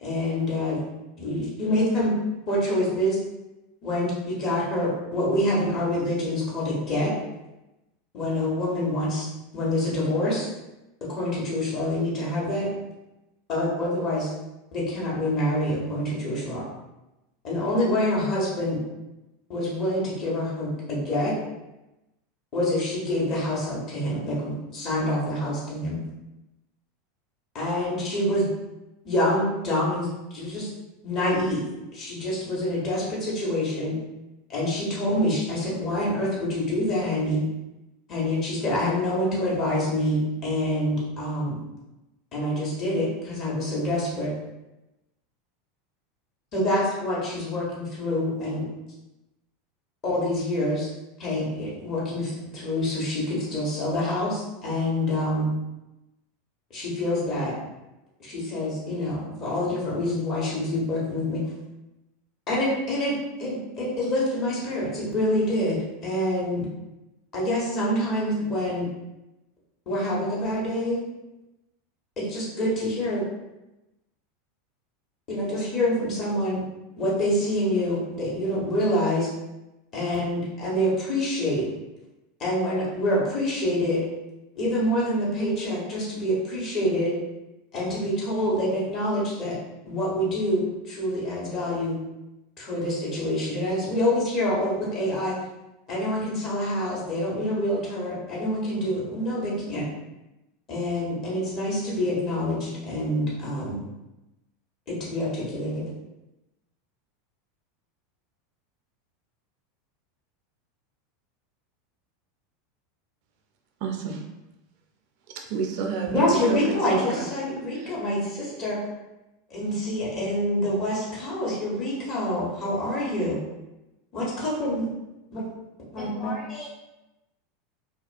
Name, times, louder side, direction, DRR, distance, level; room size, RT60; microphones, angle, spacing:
voice 1, 0.0-0.8 1.2-2.2 2.5-3.2 3.8-7.1 8.1-9.3 9.5-10.5 11.1-12.7 13.5-14.3 14.7-16.6 17.4-18.8 19.5-21.3 22.5-26.0 27.5-28.5 29.0-30.1 30.3-30.7 31.0-31.7 31.9-33.9 34.5-37.4 38.1-41.6 42.3-44.3 46.5-48.6 50.0-50.9 51.2-55.5 56.7-57.5 58.2-61.4 62.5-66.7 67.3-68.9 69.9-71.0 72.2-73.2 75.3-76.6 77.0-79.3 79.9-81.6 82.4-84.0 84.6-87.1 87.7-89.6 89.9-92.0 92.6-95.4 95.9-99.8 100.7-103.8 104.9-105.8 116.1-118.8 119.5-123.4 124.1-124.8 125.3-125.4 125.9-126.3, left 1 dB, 40° left, -6 dB, 1.1 m, -26 dB
voice 2, 113.8-114.2 115.3-117.3 117.7-118.0, right 5 dB, 55° right, 3 dB, 0.3 m, -30 dB
voice 3, 126.0-126.7, left 1 dB, 20° left, -3 dB, 0.4 m, -38 dB
2.3 x 2.2 x 2.5 m, 0.98 s
figure-of-eight pair, 85°, 0 cm